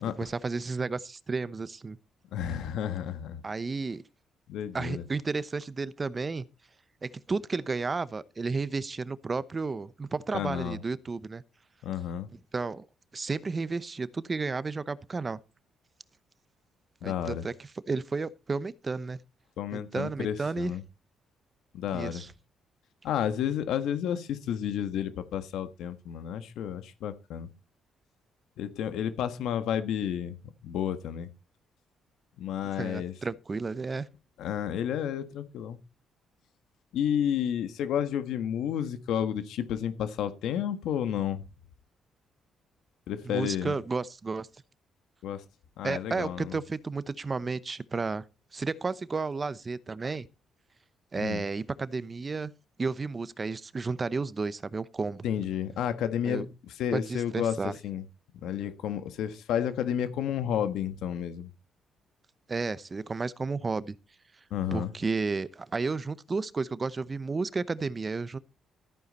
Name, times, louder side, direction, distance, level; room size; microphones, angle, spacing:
voice 1, 0.2-2.0 3.4-4.0 4.7-6.5 7.0-11.4 12.5-12.9 13.1-15.4 17.0-19.2 19.7-20.7 21.9-22.3 32.8-34.1 43.2-44.5 45.8-48.2 48.5-50.3 51.1-52.5 52.8-55.3 56.2-56.5 56.9-57.8 62.5-64.0 64.7-68.4, right 4 dB, 30° right, 0.8 m, -32 dB
voice 2, 2.3-3.4 4.5-5.0 10.3-10.8 11.8-12.3 17.0-17.4 19.6-20.8 21.7-22.2 23.0-27.5 28.6-30.4 30.6-31.3 32.4-33.1 34.4-35.8 36.9-41.4 43.1-43.7 45.2-45.4 45.8-46.6 51.2-51.4 55.2-57.5 57.8-58.0 58.4-61.5 64.5-64.9, left 9 dB, 80° left, 1.6 m, -31 dB
13.5 x 9.4 x 4.3 m
cardioid pair, 90°, 0 cm